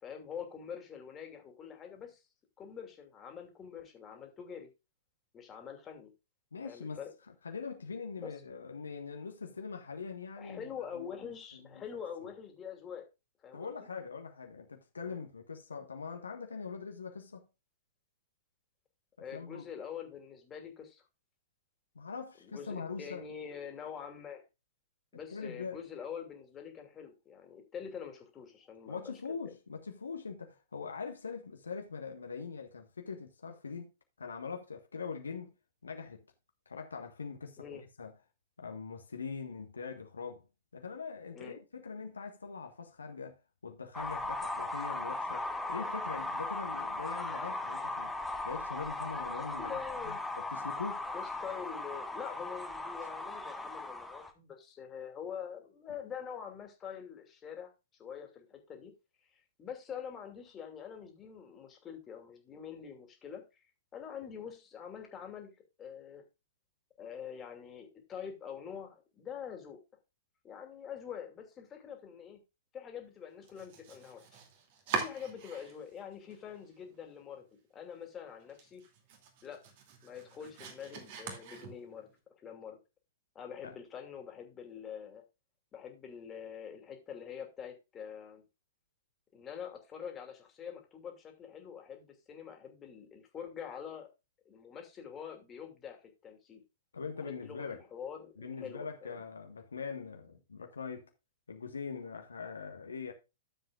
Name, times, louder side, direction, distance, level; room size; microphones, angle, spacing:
voice 1, 0.0-2.2 2.6-4.7 5.3-6.1 6.6-7.1 8.2-8.3 10.4-13.0 13.4-13.7 15.0-15.2 19.2-21.0 22.4-24.4 25.1-29.1 37.6-37.8 41.3-41.6 49.6-50.2 50.5-50.7 51.1-57.7 58.0-58.9 59.3-63.6 63.9-66.2 67.0-69.8 70.4-72.4 72.7-74.4 74.9-78.8 79.4-79.6 80.0-82.1 82.4-82.8 83.3-85.2 85.7-88.4 89.3-94.1 94.4-96.6 97.2-99.2, left 7 dB, 20° left, 2.6 m, -45 dB
voice 2, 6.5-7.0 7.4-11.3 13.5-17.5 19.3-19.6 21.9-23.2 25.3-25.8 28.9-33.9 34.2-35.5 35.8-36.2 36.7-38.1 38.6-40.4 40.7-48.1 48.4-51.0 83.6-83.7 96.9-97.8 98.4-101.1 101.5-103.1, left 5 dB, 75° left, 1.5 m, -42 dB
sound 1, 43.9-54.3, left 2 dB, 5° left, 1.4 m, -38 dB
Domestic sounds home sounds, 73.4-76.0 76.3-77.0 77.4-77.5 77.9-78.0 78.4-82.1, right 5 dB, 45° right, 2.6 m, -42 dB
13.0 x 7.6 x 2.4 m
figure-of-eight pair, 110°, 0 cm